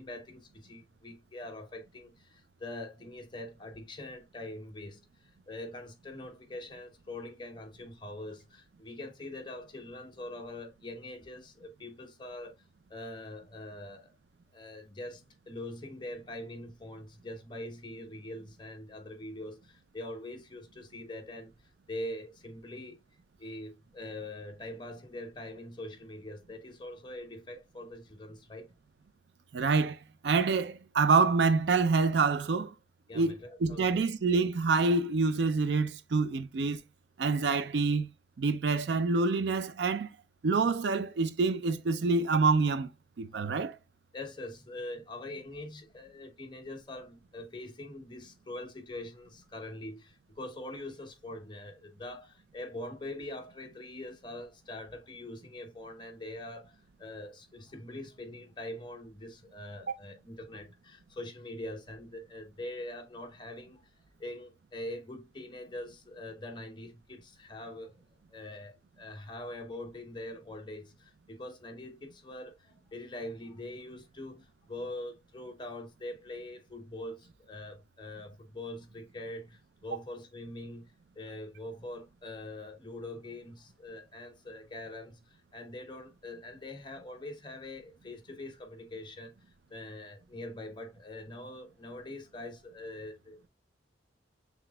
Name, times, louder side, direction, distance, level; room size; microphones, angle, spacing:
voice 1, 0.0-5.1 5.5-12.6 12.9-14.1 14.5-21.5 21.9-23.0 23.4-28.7 33.1-34.0 44.1-63.8 64.2-68.0 68.3-80.8 81.1-89.3 89.7-93.5, left 1 dB, 25° left, 0.8 m, -43 dB
voice 2, 29.5-30.0 30.2-32.7 33.1-33.3 33.6-36.8 37.2-38.1 38.4-40.1 40.4-42.9 43.2-43.8 59.9-60.0, right 4 dB, 65° right, 0.4 m, -26 dB
5.8 x 3.4 x 2.2 m
head